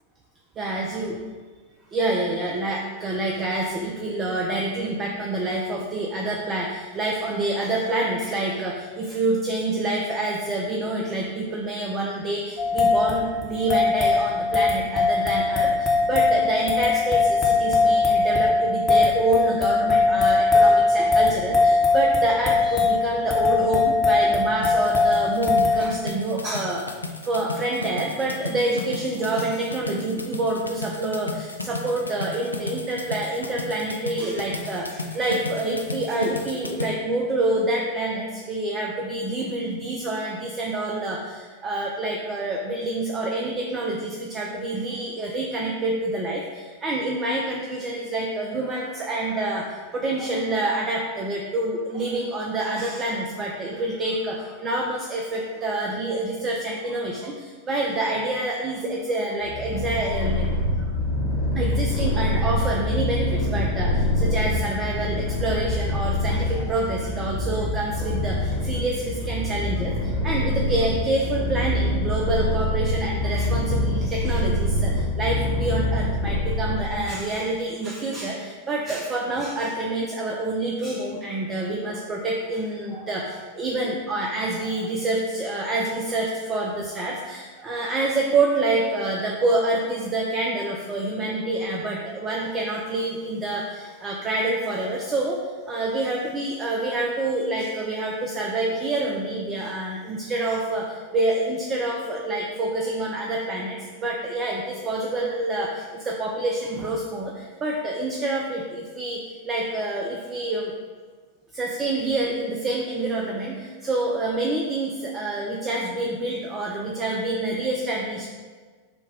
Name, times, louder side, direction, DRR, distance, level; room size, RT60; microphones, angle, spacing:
voice 1, 0.6-1.2 1.9-26.8 27.2-60.5 61.5-95.4 95.7-110.7 111.5-118.3, right 2 dB, 25° right, -1 dB, 0.4 m, -27 dB
sound 1, 12.6-25.9, left 3 dB, 20° left, 0.9 m, -20 dB
sound 2, 24.6-36.9, left 2 dB, 80° left, 0.3 m, -34 dB
Purr, 59.5-77.2, left 1 dB, 60° left, 1.0 m, -25 dB
6.0 x 2.2 x 3.3 m, 1.5 s
figure-of-eight pair, 90°, 0 cm